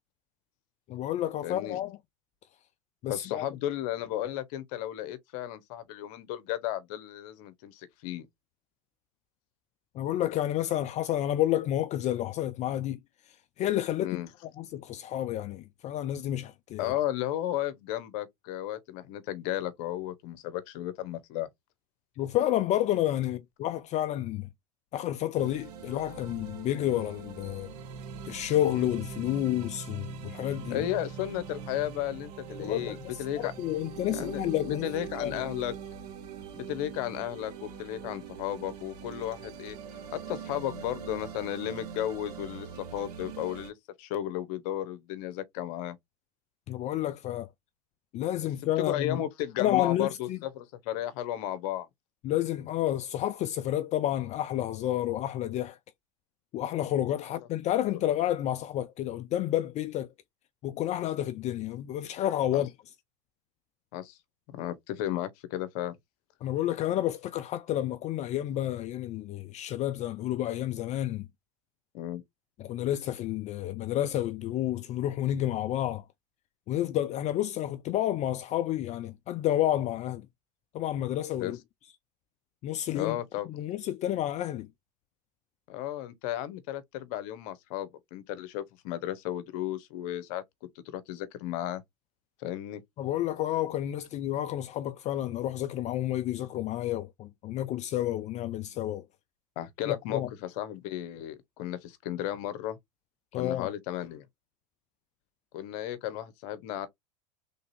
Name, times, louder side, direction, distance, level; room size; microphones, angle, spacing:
voice 1, 0.9-2.0 3.0-3.5 9.9-13.0 13.6-16.9 22.2-24.5 24.9-27.7 28.3-30.8 32.6-34.9 35.2-35.3 46.7-47.5 48.1-49.2 49.6-50.4 52.2-55.8 56.5-60.1 60.6-62.7 66.4-71.3 72.6-76.1 76.7-80.3 80.7-81.6 82.6-83.2 83.5-84.7 93.0-99.1 99.8-100.3 103.3-103.7, left 12 dB, 35° left, 0.4 m, -30 dB
voice 2, 1.4-1.8 3.1-8.3 14.0-14.3 16.8-21.5 30.7-33.5 34.1-35.7 36.5-39.8 40.1-46.0 48.8-51.9 62.5-62.6 63.9-64.2 64.5-66.0 71.9-72.2 81.4-81.5 82.9-83.6 85.7-90.4 90.9-91.8 92.4-92.8 99.6-102.8 103.4-104.3 105.5-106.9, left 12 dB, 60° left, 0.9 m, -34 dB
sound 1, 25.4-43.7, right 6 dB, 70° right, 0.8 m, -42 dB
3.4 x 2.7 x 2.6 m
hypercardioid pair, 100°, 21 cm